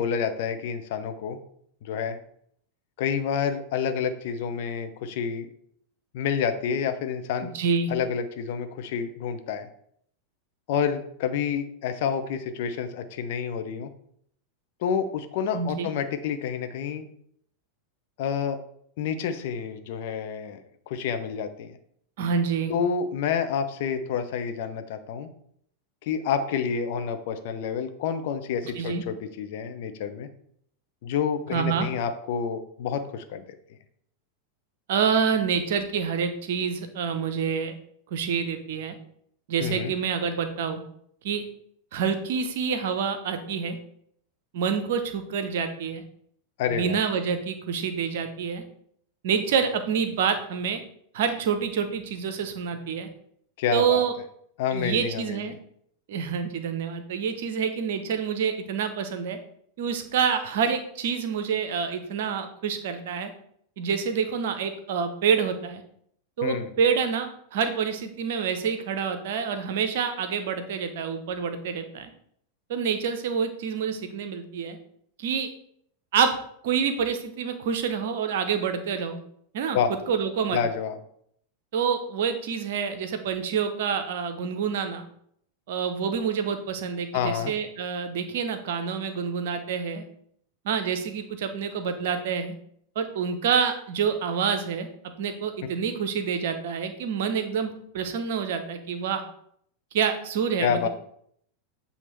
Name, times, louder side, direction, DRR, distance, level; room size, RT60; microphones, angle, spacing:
voice 1, 0.0-1.4 1.8-2.2 3.0-5.5 6.1-7.5 7.9-9.7 10.7-13.9 14.8-17.1 18.2-18.6 19.0-21.7 22.7-25.3 26.0-30.3 31.0-33.4 39.6-39.9 46.6-47.0 53.6-54.0 54.6-55.4 66.4-66.7 79.7-79.9 80.5-81.0 87.1-87.5 100.6-100.9, left 7 dB, 50° left, 8 dB, 0.6 m, -28 dB
voice 2, 7.5-7.9 15.5-15.9 22.2-22.7 28.8-29.0 31.5-31.9 34.9-37.7 38.1-38.9 39.5-40.8 41.2-41.4 41.9-43.8 44.5-46.0 46.7-48.6 49.2-50.8 51.1-53.1 53.7-54.1 54.7-55.5 56.1-59.4 59.8-63.3 63.8-65.8 66.4-72.1 72.7-74.8 75.2-75.5 76.1-76.3 76.6-79.2 79.5-80.6 81.7-85.0 85.7-90.0 90.6-92.5 93.0-94.9 95.2-99.2 99.9-100.9, right 6 dB, 55° right, 8 dB, 0.7 m, -27 dB
7.9 x 2.8 x 4.3 m, 0.68 s
figure-of-eight pair, 90°, 0 cm